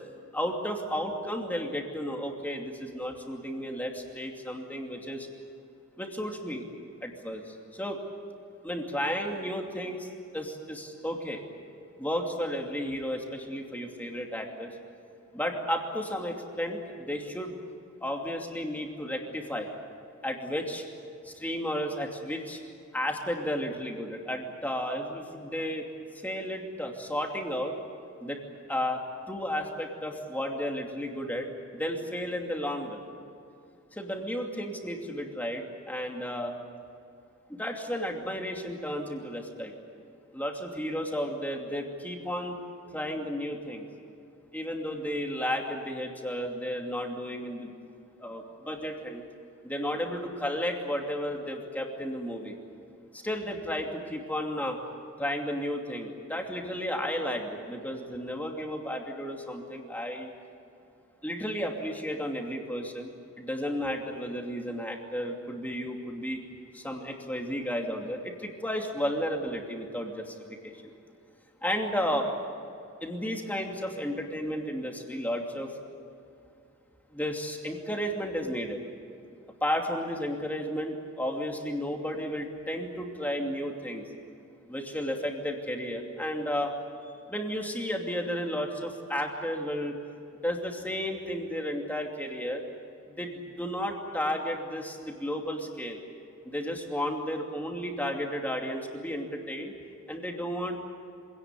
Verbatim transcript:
out of outcome they'll get to know, okay, this is not suiting me, let's take something which is which suits me at first. So when trying new things is, is okay, works for every hero, especially for your favorite actors, but up to some extent they should obviously need to rectify at which stream or else at which aspect they're literally good at. At uh, if if they fail at uh, sorting out the uh, true aspect of what they're literally good at, they'll fail in the long run. So the new things needs to be tried, and uh, that's when admiration turns into respect. Lots of heroes out there, they keep on trying the new things, even though they lack at the heads or they're not doing in the uh, budget and they're not able to collect whatever they've kept in the movie. Still, they try to keep on uh, trying the new thing. That literally I like it because they never give up attitude is something I literally appreciate on every person. It doesn't matter whether he's an actor, could be you, could be some X Y Z guys out there. It requires vulnerability without justification. And uh, in these kinds of entertainment industry, lots of this encouragement is needed. Apart from this encouragement, obviously nobody will tend to try new things which will affect their career. And uh, when you see at the other end, lots of actors will does the same thing their entire career. They do not target this the global scale. They just want their only targeted audience to be entertained, and they don't want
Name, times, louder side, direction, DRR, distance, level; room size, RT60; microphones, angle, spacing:
voice 1, 0.3-5.3 6.0-6.7 7.0-8.0 8.6-11.4 12.0-14.7 15.3-17.6 18.0-19.7 20.2-20.8 21.2-22.6 22.9-25.8 26.2-27.8 28.2-28.4 28.7-29.0 29.3-31.5 31.7-33.0 33.9-36.6 37.5-39.7 40.3-42.6 42.9-43.8 44.5-47.7 48.2-49.2 49.6-52.5 53.1-54.8 55.2-60.3 61.2-63.1 63.4-66.4 66.7-70.3 70.6-70.8 71.6-72.3 73.0-75.8 77.1-78.8 79.6-84.0 84.7-86.7 87.3-90.0 90.3-92.6 93.1-96.0 96.4-99.7 100.1-100.8, equal, 10° left, 1 dB, 2.7 m, -33 dB
26.0 x 18.0 x 9.8 m, 2.6 s
head